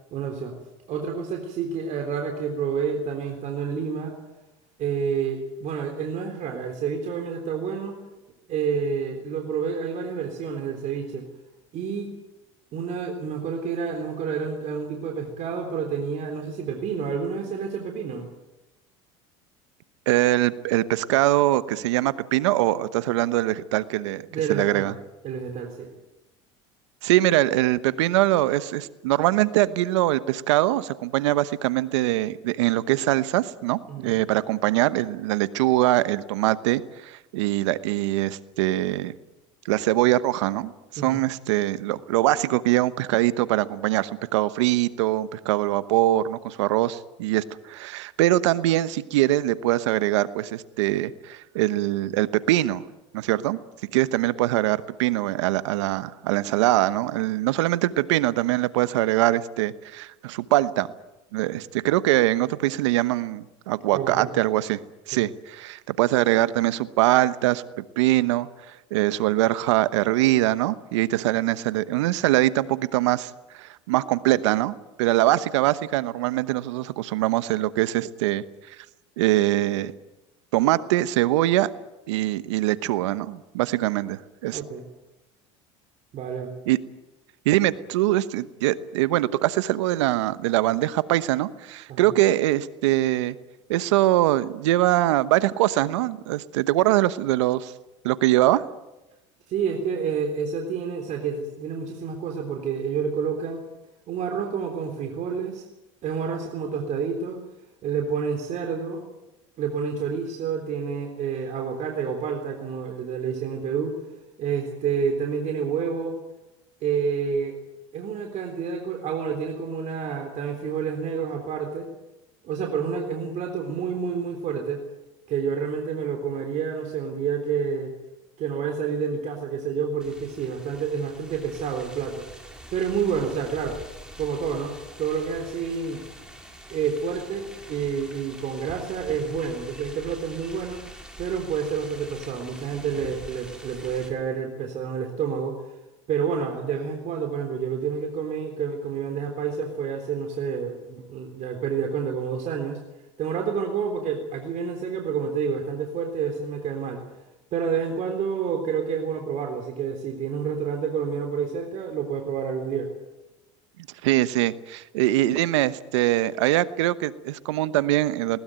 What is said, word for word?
una opción. Otra cosa que sí que es rara que probé también estando en Lima, eh, bueno, él no es rara, el ceviche obviamente está bueno, eh, lo probé, hay varias versiones del ceviche, y una, me acuerdo que era, no me acuerdo, era un, era un tipo de pescado, pero tenía, no sé si pepino, ¿alguna vez se le echa pepino? El, el pescado que se llama pepino, o estás hablando del vegetal que, le, que se le agrega? El vegetal, sí. Sí, mira, el, el pepino lo es, es normalmente aquí lo, el pescado se acompaña básicamente de, de, en lo que es salsas, ¿no? Uh-huh. Eh, para acompañar el, la lechuga, el tomate y, la, y este, la cebolla roja, ¿no? Son uh-huh. este, lo, lo básico que lleva un pescadito para acompañarse, un pescado frito, un pescado al vapor, ¿no? Con su arroz y esto. Pero también, si quieres, le puedes agregar pues este, el, el pepino, ¿no es cierto? Si quieres también le puedes agregar pepino a la, a la, a la ensalada, ¿no? El, no solamente el pepino, también le puedes agregar este, su palta. Este, creo que en otros países le llaman aguacate, algo así. Sí, le puedes agregar también su palta, su pepino, eh, su alberja hervida, ¿no? Y ahí te sale una, ensal una ensaladita un poquito más, más completa, ¿no? Pero la básica, básica, normalmente nosotros acostumbramos en lo que es este eh, tomate, cebolla Y, y lechuga, ¿no? Básicamente. Es. Okay. Vale. Y, y dime, tú, este, eh, bueno, tocaste algo de la, de la bandeja paisa, ¿no? Uh-huh. Creo que este, eso lleva varias cosas, ¿no? Este, ¿te acuerdas de los, de los, de lo que llevaba? Sí, es que eh, esa tiene, o sea, que tiene muchísimas cosas porque ellos le colocan un arroz como con frijoles, es un arroz como tostadito, le ponen cerdo, le ponen chorizo, tiene eh, aguacate o palta, como le dicen en Perú, este, también tiene huevo, eh, es una cantidad de cosas, ah bueno, tiene como una, también frijoles negros aparte, o sea, pero es, una, es un plato muy, muy, muy fuerte, que yo realmente me lo comería, no sé, un día que, que no vaya a salir de mi casa, qué sé yo, porque es que sí, bastante, es bastante pesado el plato, pero es muy bueno, o sea, claro, como todo, ¿no? Todo lo que es así Eh, fuerte y, y con grasa es bueno, porque este plato es muy bueno, pero puede ser bastante pesado, mucha gente le, le, le puede caer pesado en el estómago, pero bueno, de vez en cuando, por ejemplo, yo lo último que comí, que comí bandeja paisa fue hace, no sé, ya perdí la cuenta, como dos años, tengo un rato que no como porque aquí vienen cerca, pero como te digo, es bastante fuerte y a veces me cae mal, pero de vez en cuando creo que es bueno probarlo, así que si tienes un restaurante colombiano por ahí cerca, lo puedes probar algún día. Sí, sí. Y, y dime, este, allá creo que es común también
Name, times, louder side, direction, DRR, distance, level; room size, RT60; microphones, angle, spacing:
voice 1, 0.1-0.5 0.9-4.1 4.8-8.0 8.5-11.3 11.7-12.1 12.7-18.3 24.3-24.9 25.2-25.9 33.9-34.2 41.0-41.2 63.9-64.3 65.1-65.2 84.5-84.9 86.1-86.5 91.9-92.1 99.5-103.6 104.1-105.6 106.0-107.4 107.8-109.0 109.6-114.0 114.4-116.2 116.8-117.6 117.9-121.9 122.4-124.8 125.3-127.9 128.4-132.3 132.7-133.8 134.2-134.7 135.0-136.0 136.7-140.8 141.2-145.6 146.1-152.8 153.2-157.0 157.5-162.9, right 6 dB, 55° right, 3 dB, 3.7 m, -29 dB
voice 2, 20.1-24.2 24.5-24.9 27.0-39.1 39.6-40.7 41.0-52.8 53.1-53.6 53.9-60.9 61.3-64.8 65.1-78.4 79.2-79.9 80.5-81.7 82.1-84.6 86.7-86.8 87.4-93.4 93.7-97.7 98.0-98.6 164.0-168.4, right 15 dB, 80° right, 15 dB, 1.0 m, -23 dB
sound 1, 130.0-144.1, right 1 dB, 5° right, 6.1 m, -45 dB
20.5 x 19.5 x 9.2 m, 1.0 s
hypercardioid pair, 85°, 15 cm